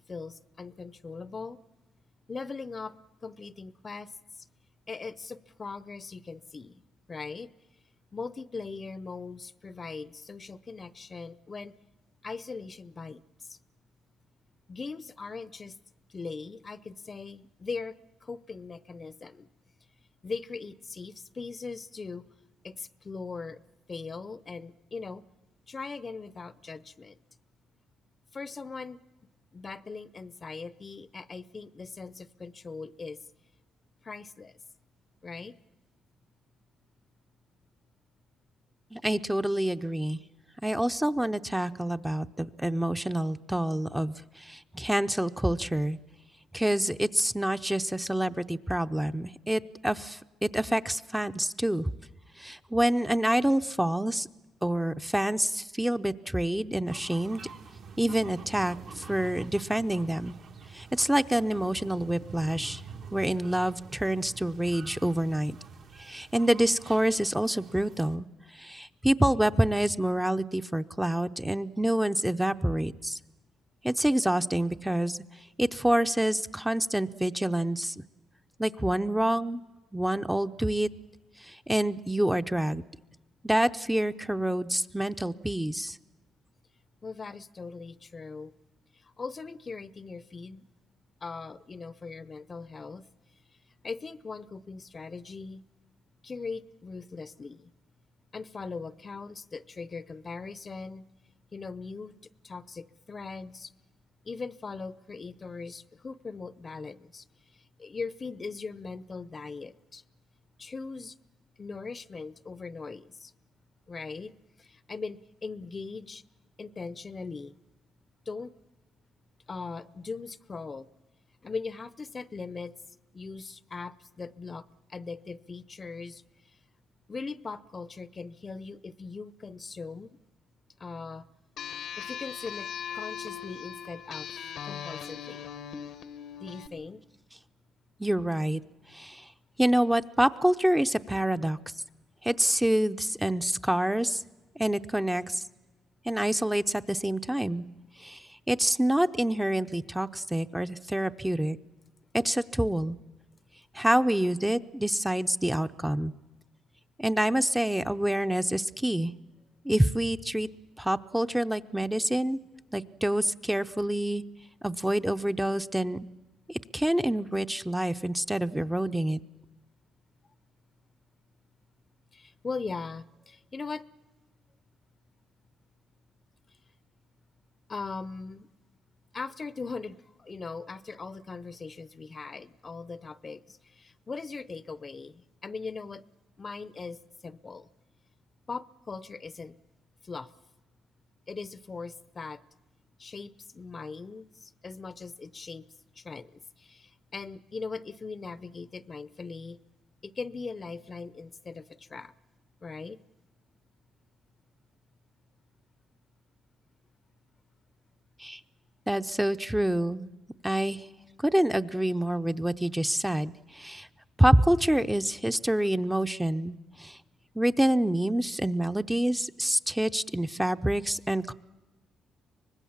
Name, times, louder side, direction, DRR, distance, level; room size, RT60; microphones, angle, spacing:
voice 1, 0.1-1.6 2.3-2.9 3.2-4.1 4.4-4.5 4.9-6.8 7.1-7.5 8.1-11.7 12.2-13.6 14.7-15.7 16.1-19.5 20.2-22.2 22.6-23.6 23.9-25.2 25.7-27.2 28.3-29.0 29.5-33.2 34.0-34.6 35.2-35.6 87.0-88.5 89.0-90.6 91.2-93.0 93.8-95.6 96.2-97.7 98.3-101.0 101.5-102.1 102.4-103.7 104.3-107.2 107.5-110.0 110.6-111.1 111.6-113.3 113.9-114.3 114.6-116.2 116.6-117.6 118.3-118.5 119.5-120.9 121.4-122.7 123.1-124.6 124.9-126.6 127.1-130.2 130.8-131.2 132.0-132.7 132.9-134.3 134.6-135.5 136.4-137.0 172.1-173.9 177.7-178.5 179.1-186.0 186.4-187.7 188.5-189.6 190.0-190.3 191.3-192.4 193.0-195.7 196.0-199.6 200.0-202.1 202.6-203.0, left 4 dB, 35° left, 17 dB, 0.7 m, -40 dB
voice 2, 38.9-40.2 40.6-46.0 46.5-51.9 52.4-54.3 54.6-57.4 58.0-60.3 60.7-62.8 63.1-65.6 66.0-68.3 68.5-73.2 73.8-75.2 75.6-78.0 78.6-79.6 79.9-80.9 81.4-82.8 83.4-86.0 138.0-138.6 138.9-139.3 139.6-141.6 142.2-144.2 144.6-145.4 146.1-147.6 148.0-151.6 152.1-153.0 153.7-156.1 157.0-159.1 159.6-160.5 160.8-162.4 162.7-164.2 164.6-166.0 166.5-169.2 208.2-208.4 208.9-210.1 210.4-210.9 211.2-213.9 214.2-217.0 217.4-221.3, right 1 dB, 5° right, 9 dB, 0.7 m, -27 dB
sound 1, 56.9-68.2, right 5 dB, 70° right, 2.2 m, -47 dB
sound 2, 131.6-136.7, left 8 dB, 75° left, 1.0 m, -39 dB
24.5 x 19.5 x 7.3 m, 1.1 s
cardioid pair, 90°, 0 cm